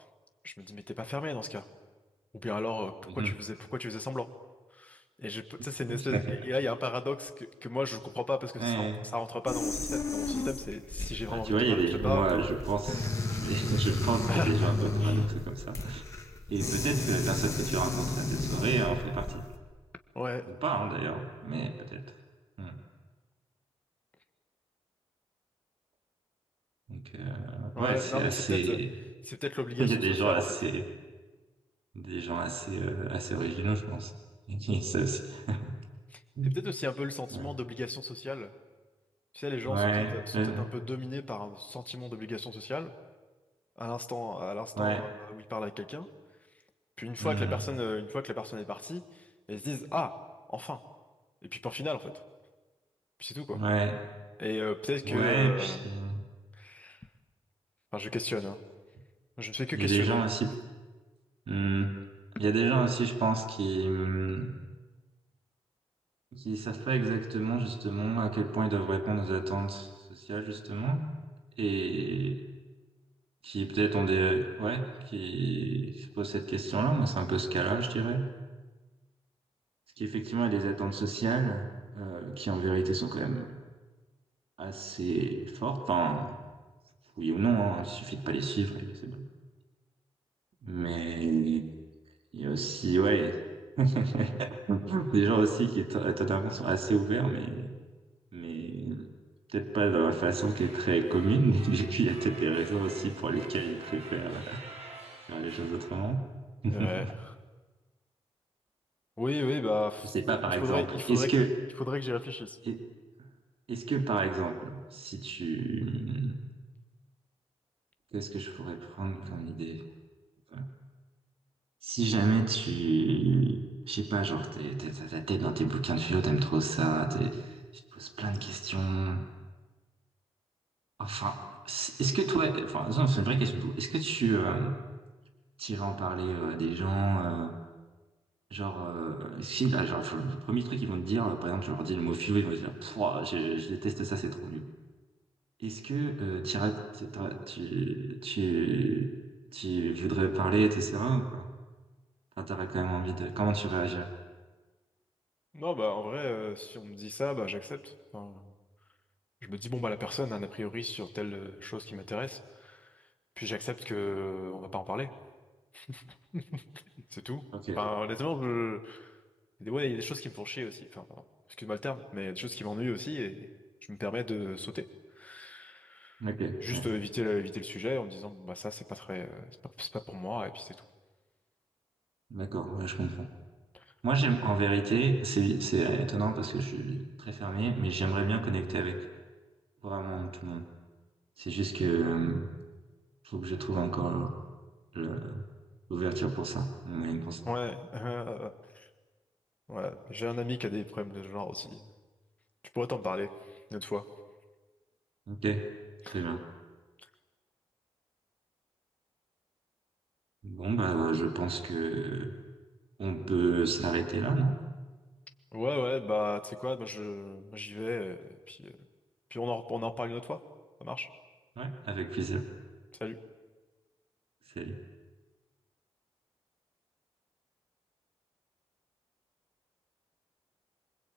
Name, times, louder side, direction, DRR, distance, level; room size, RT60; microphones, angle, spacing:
voice 1, 0.4-1.7 2.3-4.3 4.7-12.2 14.3-15.3 20.1-20.5 27.7-28.8 29.2-30.4 36.1-36.2 36.5-38.5 39.3-42.9 43.8-46.1 47.0-50.1 50.5-50.8 51.5-52.1 53.2-53.6 54.4-55.8 56.5-57.1 57.9-58.6 59.4-60.2 106.7-107.3 109.2-110.1 110.5-111.5 111.8-112.6 155.5-158.5 159.4-163.1 163.4-165.1 165.7-166.6 167.1-167.4 167.7-169.2 169.6-171.0 171.6-173.5 173.9-174.8 175.2-176.2 176.6-180.7 183.7-183.8 197.5-198.9 199.7-201.9 202.7-204.0 206.0-206.3 215.5-218.7 219.3-220.4 220.8-221.1 222.9-223.2, left 2 dB, 15° left, 7 dB, 1.6 m, -35 dB
voice 2, 5.9-6.2 8.6-9.0 11.3-16.0 16.5-19.4 20.5-22.0 22.6-22.8 26.9-28.9 29.8-30.8 31.9-34.1 34.5-35.8 36.4-36.5 37.3-37.5 39.7-40.7 44.8-45.1 47.2-47.6 53.5-54.0 55.1-56.2 59.7-60.5 61.5-62.0 62.4-64.5 66.3-71.1 71.6-72.4 73.4-78.3 80.0-81.7 81.9-83.5 84.6-86.4 87.2-89.3 90.6-91.6 92.3-93.3 93.8-97.7 98.3-99.1 99.5-104.6 105.3-106.2 106.6-107.1 110.1-111.5 112.7-112.8 113.7-116.3 118.1-119.8 120.5-120.7 121.8-127.6 127.9-129.3 131.0-134.7 135.6-137.5 138.5-144.7 145.6-149.1 149.5-151.5 152.4-154.1 167.5-167.8 176.2-176.9 182.3-183.3 184.0-189.0 189.8-190.6 191.4-192.5 193.2-194.3 194.9-195.4 195.9-197.4 205.3-205.6 206.1-206.4 210.4-212.3 213.0-214.6 221.6-222.4 224.6-224.8, right 4 dB, 65° right, 7 dB, 2.7 m, -30 dB
sound 1, 9.5-19.6, left 2 dB, 30° left, 2.4 m, -32 dB
sound 2, 100.4-105.9, right 2 dB, 85° right, 5.8 m, -47 dB
26.0 x 24.5 x 9.1 m, 1.2 s
wide cardioid pair, 170°, 10 cm